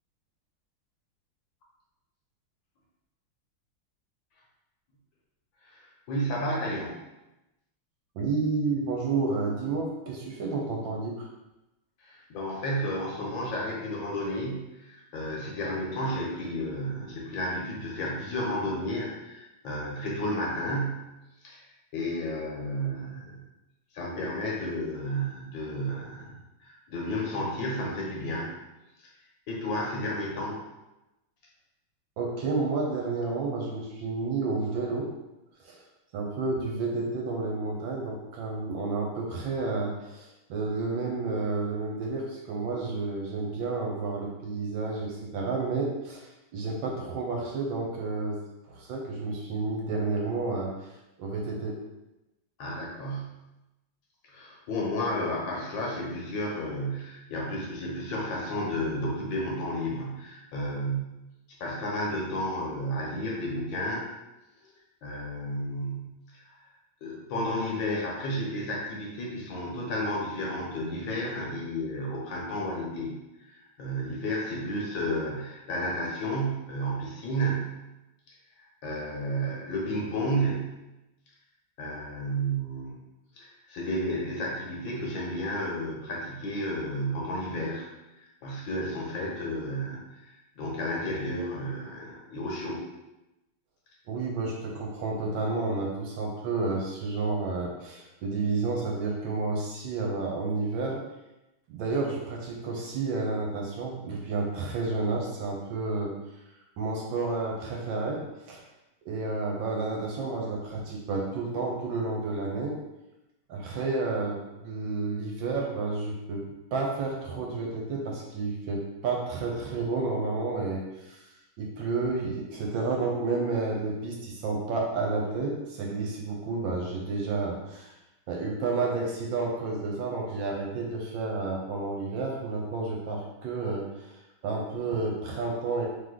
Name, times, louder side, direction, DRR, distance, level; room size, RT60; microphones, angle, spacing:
voice 1, 5.6-6.9 12.0-21.1 21.4-21.6 21.9-23.4 23.9-28.5 29.5-30.6 52.6-53.4 54.3-61.0 61.6-64.0 65.0-66.5 67.0-73.2 73.5-77.8 78.8-80.8 81.8-83.0 83.3-87.9 88.4-92.9, equal, 70° left, -3 dB, 1.5 m, -32 dB
voice 2, 8.1-11.3 32.2-35.1 35.6-35.8 36.1-48.3 48.7-51.7 94.1-101.0 101.7-106.1 106.8-108.2 108.4-108.6 109.0-112.7 113.5-116.4 116.7-127.9 128.3-135.9, right 3 dB, 70° right, -1 dB, 1.3 m, -31 dB
3.7 x 3.1 x 3.7 m, 0.98 s
omnidirectional pair, 2.4 m